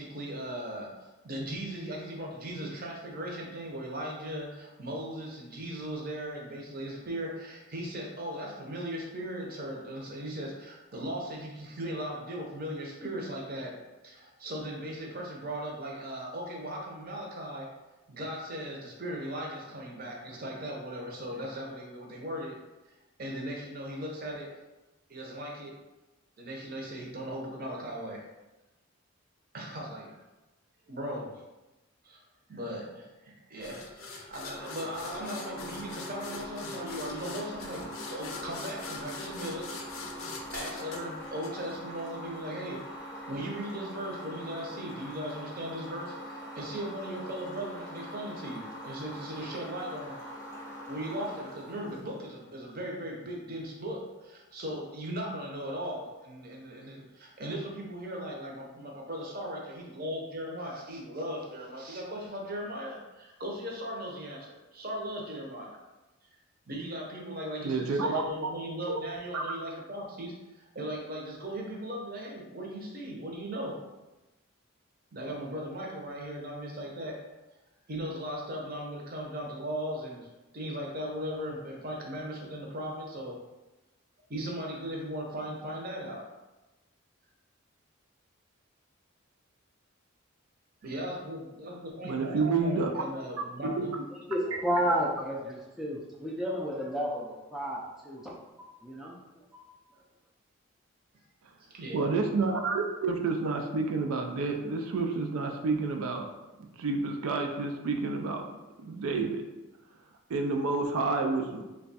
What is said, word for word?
basically uh the Jesus. I guess he brought the Jesus transfiguration thing where Elijah, Moses, and Jesus was there, and basically the spirit. He says, "Oh, that's familiar spirits," or he says the law said you, you ain't allowed to deal with familiar spirits like that. So then basically the person brought up like, uh, okay, well how come Malachi God says the spirit of Elijah is coming back? It's like that or whatever. So that's definitely what they worded. And the next you know he looks at it, he doesn't like it. The next you know he said he throw the whole book of Malachi away. I was like, bro. But yeah, I, but I, I'm not going to keep the conversation. So come back to my village, ask other Old Testament all people like, hey, when you read this verse, what do you guys see? Do you guys understand this verse? And see if one of your fellow brothers can explain it to you. And so to shed light on where you lost it. Because remember, the book is a, is a very, very big, dense book. So you're not going to know it all. And and and, and this is what people hear, like like my, my brother Star right there. He loves Jeremiah. He loves Jeremiah. You got a question about Jeremiah? Go see if Star knows the answer. Star loves Jeremiah. Then you got people like like you yeah, said, when you love Daniel, I know you like the prophecies, and like like just go hit people up and like, hey, what do you see? What do you know? I got my brother Michael right here, and I'm just like that. He knows a lot of stuff now when it comes down to laws and things like that, whatever, and find commandments within the prophets. So he's somebody good if you want to find find that out. Yeah, that's the point. But if you read the pride too, we're dealing with a level of pride too, you know. Yeah. Well, this not scripture is not speaking about David. This scripture is not speaking about Jesus Christ. It's speaking about David. In the Most High was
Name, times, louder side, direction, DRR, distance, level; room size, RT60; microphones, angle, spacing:
voice 1, 0.0-17.7 18.1-22.6 22.9-24.5 25.1-25.7 26.4-28.3 29.5-30.1 30.9-31.4 32.0-32.2 32.5-39.8 40.5-42.8 43.3-50.2 50.9-65.8 66.7-73.8 75.1-77.2 77.9-80.3 80.5-83.4 84.3-86.2 90.8-94.0 101.7-102.1, equal, 45° right, -1 dB, 0.7 m, -38 dB
sound 1, 33.6-42.1, left 4 dB, 75° left, 0.5 m, -43 dB
sound 2, 34.5-52.5, equal, 15° left, 0.7 m, -43 dB
voice 2, 67.6-68.2 68.9-69.0 69.3-69.4 92.0-93.0 93.8-93.9 101.9-106.3 106.6-108.4 108.8-109.5 110.3-111.6, right 3 dB, 85° right, 3 dB, 0.4 m, -29 dB
voice 3, 94.3-98.4 98.8-99.1 99.5-99.7, equal, ahead, -5 dB, 0.3 m, -31 dB
3.3 x 2.3 x 4.0 m, 1.1 s
head